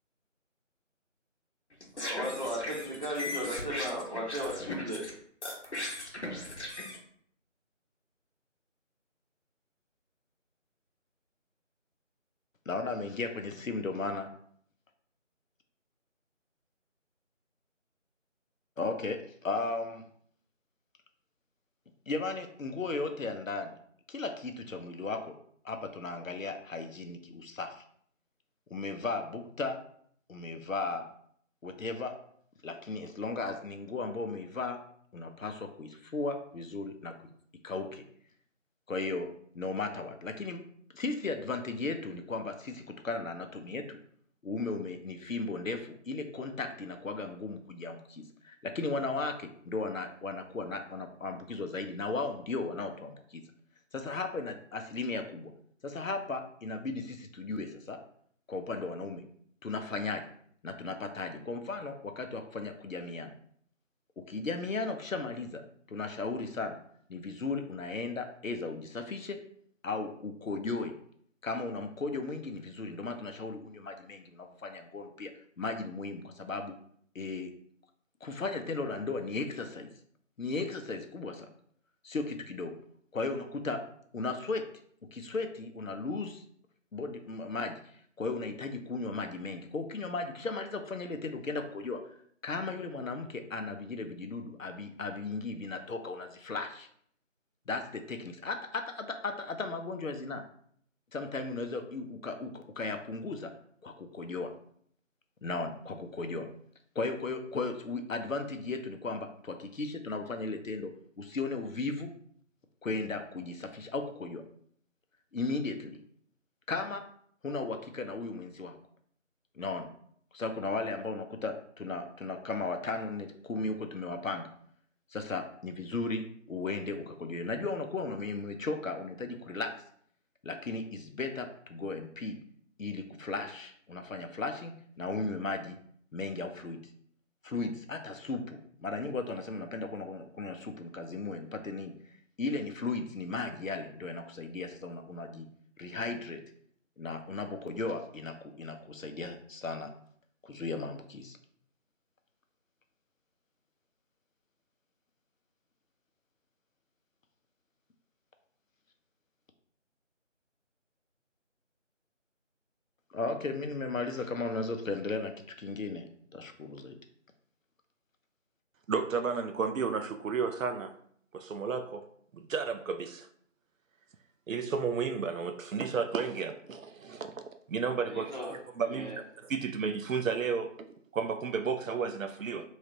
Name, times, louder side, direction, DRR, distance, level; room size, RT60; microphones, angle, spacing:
sound 1, 1.7-5.1 5.4-7.0, left 1 dB, 60° left, 0.8 m, -38 dB
voice 1, 1.9-5.1 178.0-179.2, equal, 35° right, -4 dB, 0.7 m, -36 dB
voice 2, 12.7-14.3 18.8-20.0 22.1-23.7 24.1-25.3 25.6-27.8 28.7-29.8 30.3-31.1 31.6-32.1 32.6-34.8 35.1-37.1 37.6-38.0 38.9-39.3 39.5-40.6 40.9-44.0 44.4-53.4 53.9-55.5 55.8-58.0 58.5-59.2 59.6-60.3 60.6-63.3 64.2-65.6 65.9-66.8 67.1-69.4 69.8-70.9 71.4-75.3 75.6-76.8 77.1-77.5 78.2-79.9 80.4-81.5 82.0-82.7 83.1-83.8 84.1-84.6 85.1-86.4 86.9-92.0 92.4-96.9 97.7-100.4 101.1-103.5 103.8-104.5 105.4-106.5 107.0-110.9 111.2-112.1 112.8-114.4 115.3-116.0 116.7-117.0 117.4-118.7 119.6-119.9 120.3-124.4 125.1-129.7 130.4-132.4 132.8-135.8 136.1-136.8 137.4-141.9 142.4-145.5 145.8-146.4 147.0-149.9 150.4-151.4 163.1-166.1 166.3-166.9, left 3 dB, 85° left, 7 dB, 0.7 m, -36 dB
voice 3, 168.9-170.9 171.5-172.0 172.5-173.2 174.5-177.2 177.7-178.3 178.8-179.1 179.5-180.7 181.1-182.6, right 5 dB, 85° right, 8 dB, 0.5 m, -32 dB
3.3 x 3.1 x 2.7 m, 0.62 s
figure-of-eight pair, 170°, 39 cm